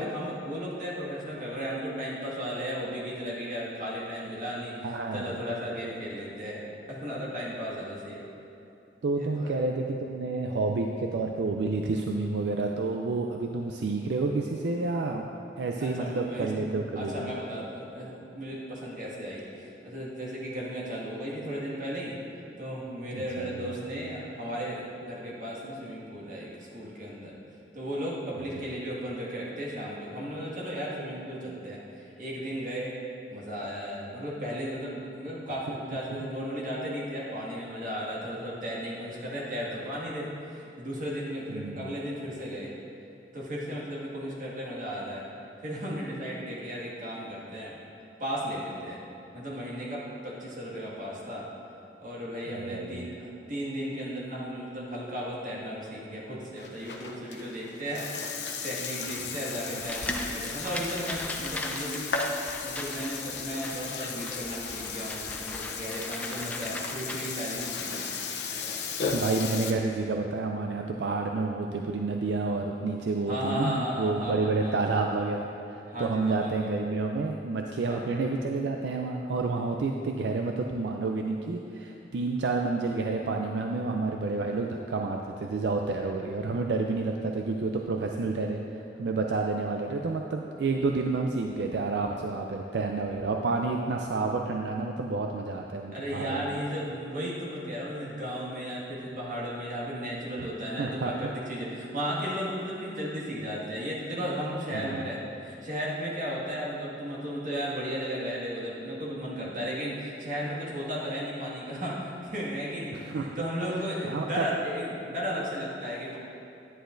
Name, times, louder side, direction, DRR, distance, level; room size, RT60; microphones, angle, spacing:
voice 1, 0.0-8.2 9.1-9.5 15.8-22.2 22.6-27.4 27.7-33.0 33.3-42.7 43.3-45.3 45.6-47.7 48.2-49.0 49.3-51.5 52.0-58.4 58.6-62.1 62.6-68.2 68.5-68.9 73.3-74.8 75.9-76.7 77.9-78.0 95.9-116.2, equal, 45° right, -6 dB, 1.8 m, -35 dB
voice 2, 4.8-5.4 9.0-15.3 15.6-17.3 23.1-23.7 28.6-28.7 36.1-36.2 41.5-41.9 52.5-53.1 66.4-66.5 69.1-96.5 100.4-100.5 100.8-101.3 104.7-105.1 112.9-113.4 113.7-113.8 114.0-114.4, right 3 dB, 75° right, 2 dB, 0.4 m, -30 dB
Burping eructation, 56.6-69.7, left 5 dB, 75° left, 0.7 m, -35 dB
sound 1, 59.8-67.7, left 1 dB, 10° left, 0.5 m, -39 dB
10.0 x 9.9 x 2.6 m, 2.9 s
head